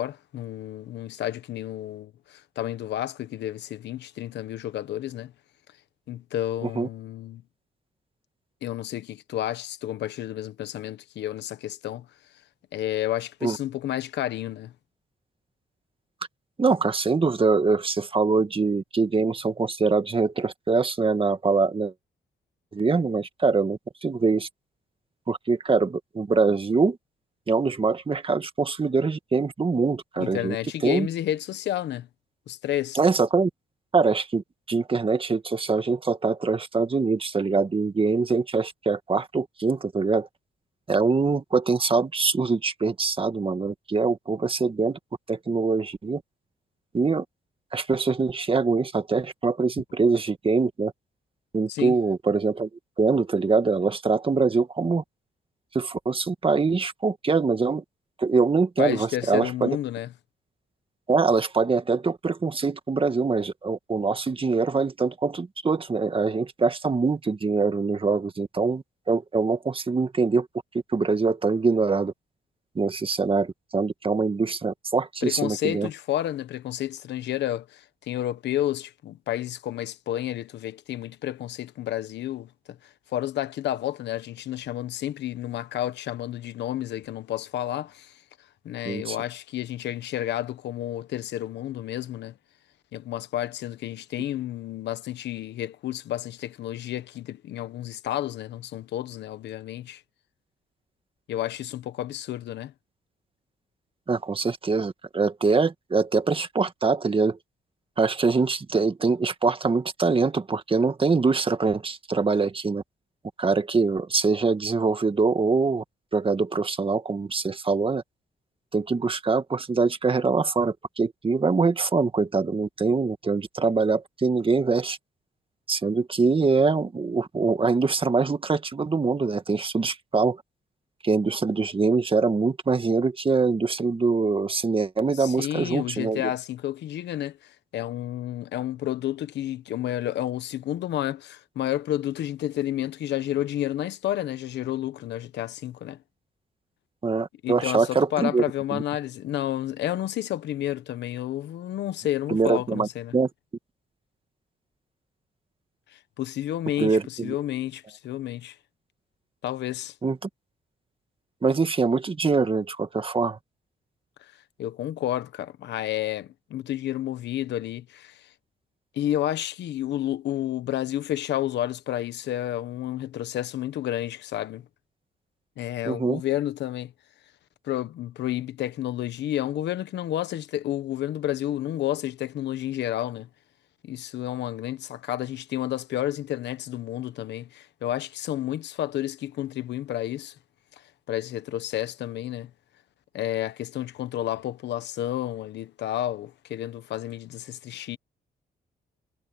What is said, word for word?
num, num estádio que nem o tamanho do Vasco, que deve ser vinte, trinta mil jogadores, né? Então, uhum. eu não sei o que, que tu acha, se tu compartilha do mesmo pensamento que eu nessa questão. É, eu acho que precisa um pouco mais de carinho, né? Não, cara, sem dúvida. Você falou de que games são considerados retrocesso, né, na palavra governo, mas, cara, eu não consigo ver isso. Porque, cara, o Brasil é um dos maiores mercados consumidores de games do mundo, cara. Internet, tem... games e rede social, né? Os três. É, exatamente. Cara, acho que de internet e rede social a gente só tá atrás dos Estados Unidos, tá ligado? E em games a gente acha que é a quarta ou quinta, tá ligado? É um potencial absurdo desperdiçado, mano, que é o povo é sedento por tecnologia e as pessoas não enxergam isso, até as próprias empresas de games, né? Então, por exemplo, a Nintendo, tá ligado? Elas tratam o Brasil como se fosse um país qualquer, mas eu, eu não entendo. País elas, elas, podem, mundo, né? é, elas podem até ter um preconceito com o Brasil, mas o, o nosso dinheiro vale tanto quanto dos outros, né? A gente gasta muito dinheiro nos jogos, então eu, eu não consigo entender por que, que o Brasil é tão ignorado nesse cenário, sendo que é uma indústria fortíssima. Preconceito de fora, né? Preconceito estrangeiro. Tem europeus, tipo, países como a Espanha, ali tu vê que tem muito preconceito com o Brasil. Tá? Fora os daqui da volta, né? A Argentina chamando sempre no Macau, te chamando de nomes aí que eu não posso falar. Né? Eu acho que a gente é enxergado como o terceiro mundo mesmo, né? Em algumas partes, sendo que a gente tem bastante recurso, bastante tecnologia aqui em alguns estados, né? Não são todos, né? Obviamente. Eu acho isso um pouco absurdo, né? Ah, com certeza, cara. Até, até pra exportar, tá ligado? Acho que a gente tem, tem, exporta muito talento, porque não tem indústria pra gente trabalhar aqui, né? O cara que seja desenvolvedor ou jogador profissional, como você falou, né? Tem que buscar a oportunidade de carreira lá fora, porque aqui vai morrer de fome, coitado. Não tem, não tem onde trabalhar porque ninguém investe. Sendo que é o, o, a indústria mais lucrativa do mundo, né? Tem estudos que falam que a indústria dos games gera muito mais dinheiro que a indústria do cinema e da Sim, música juntos. Sim, o G T A cinco é o que diga, né? É um, é um produto que é o, maior, é o segundo maior, maior produto de entretenimento que já gerou dinheiro na história, né? Já gerou lucro, né? O G T A cinco, né? É, então é só tu parar pra ver uma análise. Não, eu não sei se é o primeiro também. Eu não sei, eu não vou falar que eu não sei, né? Possivelmente, possivelmente, possivelmente. Talvez. Então, mas enfim, é muito dinheiro, né, de qualquer forma. Eu concordo, cara. Ah, é muito dinheiro movido ali. E eu acho que o, o Brasil fechar os olhos para isso é um retrocesso muito grande, sabe? É, uhum. O governo também pro, proíbe tecnologia. É um governo que não gosta de... Te... O governo do Brasil não gosta de tecnologia em geral, né? Isso é uma grande sacada. A gente tem uma das piores internets do mundo também. Eu acho que são muitos fatores que contribuem para isso. Para esse retrocesso também, né? É a questão de controlar a população ali e tal, querendo fazer medidas restritivas.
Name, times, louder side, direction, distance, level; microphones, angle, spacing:
voice 1, 0.0-5.3 6.1-7.4 8.6-12.1 12.7-14.7 30.2-32.1 32.5-33.0 51.7-51.9 58.8-60.1 75.2-88.1 88.6-92.3 92.9-100.0 101.3-102.7 135.1-146.0 147.4-153.1 155.9-158.5 159.4-159.9 164.6-168.3 169.0-174.6 175.6-176.9 177.6-183.3 183.8-190.3 191.1-192.5 193.1-198.0, left 12 dB, 90° left, 1.2 m, -30 dB
voice 2, 16.6-21.9 22.7-24.5 25.3-27.0 27.5-30.5 30.8-31.1 32.9-33.5 33.9-40.3 40.9-45.0 45.3-46.2 46.9-47.2 47.7-50.9 51.5-52.7 53.0-55.0 55.7-57.8 58.2-59.7 61.1-70.5 70.9-72.1 72.7-75.9 88.8-89.2 104.1-107.4 108.0-112.8 113.4-115.8 116.1-118.0 118.7-125.0 125.7-130.4 131.0-136.3 147.0-148.4 148.7-148.8 152.3-153.3 156.8-157.3 160.0-160.2 161.4-163.4 175.8-176.2, right 4 dB, 30° right, 1.8 m, -24 dB
cardioid pair, 95°, 18 cm